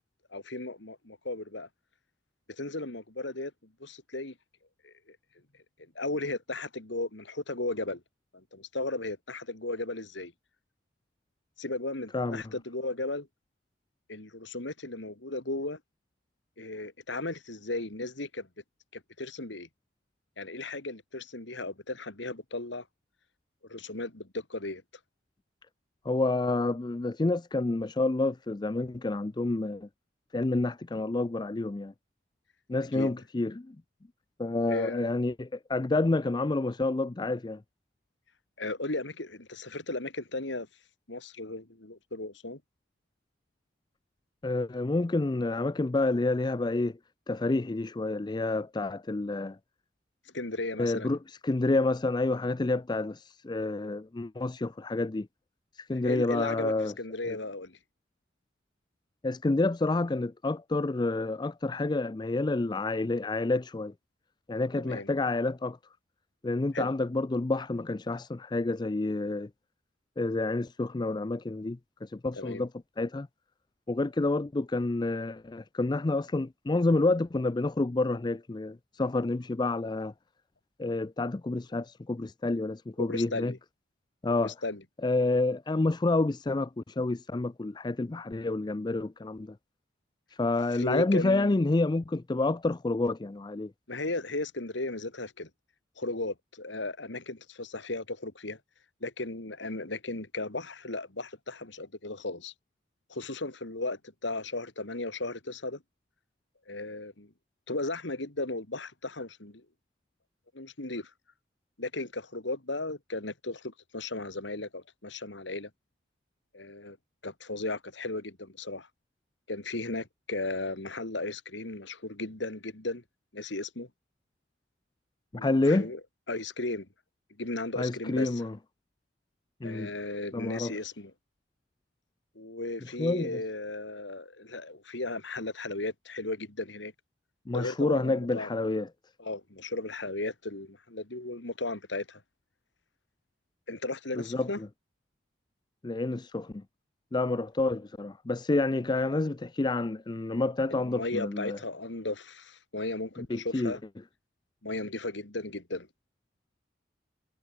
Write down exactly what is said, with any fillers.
او في م- م- مقابر بقى. بتنزل المقبره ديت بتبص تلاقي الاول هي اتنحتت جوه، منحوته جوه جبل، فانت مستغرب هي اتنحتت جوه جبل ازاي. سيبك بقى من فاهم. اتنحتت جوه جبل، الرسومات اللي موجوده جوه اه، اتعملت ازاي، الناس دي كانت بت... كانت بترسم بايه، يعني ايه الحاجه اللي بترسم بيها او بتنحت بيها بتطلع الرسومات بالدقه ديت. هو ب- في ناس كان ما شاء الله في زمان كان عندهم آه، في علم النحت كان الله أكبر عليهم يعني، ناس منهم اكيد. كتير. ف اه، يعني أجدادنا كانوا عملوا ما شاء الله إبداعات يعني. اه، قول لي اماكن، انت سافرت الاماكن تانية في مصر غير الاقصر واسوان؟ آه، ممكن أماكن بقى اللي هي ليها بقى إيه تفاريحي دي شوية، اللي هي بتاعة ال- اسكندريه آه، مثلا. برو- اسكندرية مثلا. أيوة، حاجات اللي هي بتاعة الس- آه، المصيف والحاجات دي. ايه اسكندرية ال- إيه اللي عجبك في بقى. اسكندريه بقى، قول لي. اسكندرية بصراحة كانت أكتر آه، أكتر حاجة ميالة للعائلات شوية. يعني هي كانت تمام. محتاجة عائلات أكتر، لأن أنت حلو. عندك برضو البحر ما كانش أحسن حاجة زي زي عين السخنة والأماكن دي، ما كانش بنفس تمام. النظافة بتاعتها. وغير كده برضو كان كنا إحنا أصلا معظم الوقت كنا بنخرج بره هناك ن- سفر، نمشي بقى على آه، بتاع ده كوبري، مش عارف اسمه كوبري ستانلي ولا اسمه كوبري كوبري إيه ستانلي. هناك. كوبري اه. ستانلي. آه، مشهورة أوي بالسمك وشوي السمك والحياة البحرية والجمبري والكلام ده. فاللي في عجبني فيها يعني كان، إن هي ممكن تبقى أكتر خروجات يعني وعائلية. ما هي هي اسكندريه ميزتها في كده، خروجات، آه، اماكن تتفسح فيها وتخرج فيها. لكن أم- لكن كبحر لا، البحر بتاعها مش قد كده خالص، خصوصا في الوقت بتاع شهر تمانية وشهر تسعة ده. آم، تبقى زحمه جدا والبحر بتاعها مش نضيف، مش نضيف. لكن كخروجات بقى، كانك تخرج تتمشى مع زمايلك او تتمشى مع العيله، آه، كانت فظيعه، كانت حلوه جدا بصراحه. كان في هناك آه، محل ايس كريم مشهور جدا جدا، ناسي اسمه. محل إيه؟ في ايس كريم، تجيب من عنده ايس آيس كريم كريم. بس. آه. مم. آه لا ناسي معرفش. اسمه. وفي مش مهم بس. آه لا، وفي محلات حلويات حلوه جدا هناك. ده غير طبعا مشهورة هناك المطاعم. بالحلويات. اه، مشهوره بالحلويات المحلات دي والمطاعم بتاعتها. انت رحت العين بالظبط السخنه؟ ده. العين السخنة. لا ما رحتهاش بصراحة، بس يعني كان ناس بتحكي لي عن إن المياه بتاعتها أنضف الميه من ال... بتاعتها انضف ميه ممكن تشوفها، بكتير. ميه نظيفه جدا جدا.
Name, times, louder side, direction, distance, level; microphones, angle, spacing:
voice 1, 0.3-1.7 2.5-4.3 4.8-5.2 5.8-8.0 8.3-10.3 11.6-13.3 14.1-15.8 16.6-18.5 18.9-19.7 20.4-22.9 23.6-24.8 32.9-33.1 34.7-35.1 38.6-40.7 41.1-42.6 50.3-51.1 56.0-57.8 64.8-65.1 66.7-66.9 72.4-72.7 83.0-83.6 84.3-84.8 90.7-91.6 93.9-95.5 96.0-98.6 99.0-102.5 103.1-105.8 106.7-107.3 107.7-109.6 110.5-111.1 111.8-115.7 116.5-117.0 117.2-118.9 119.5-123.0 123.3-123.9 125.4-126.0 126.3-126.9 127.4-128.4 129.6-131.1 132.4-136.9 137.5-138.5 139.2-142.2 143.7-144.6 150.7-153.8 154.6-155.9, left 2 dB, 65° left, 2.5 m, -35 dB
voice 2, 26.0-29.9 30.3-31.9 32.7-33.8 34.4-37.6 44.4-47.0 47.3-49.6 50.8-51.2 51.4-55.3 55.8-56.9 57.3-57.4 59.2-63.9 64.5-65.8 66.4-69.5 70.2-72.7 73.0-73.3 73.9-80.1 80.8-83.5 84.2-84.5 85.0-89.6 90.3-93.7 125.3-125.9 127.8-128.6 129.6-129.9 130.3-130.7 133.0-133.4 137.5-138.9 144.2-144.5 145.8-146.6 147.1-151.6 153.2-153.7, left 2 dB, 25° left, 0.4 m, -29 dB
head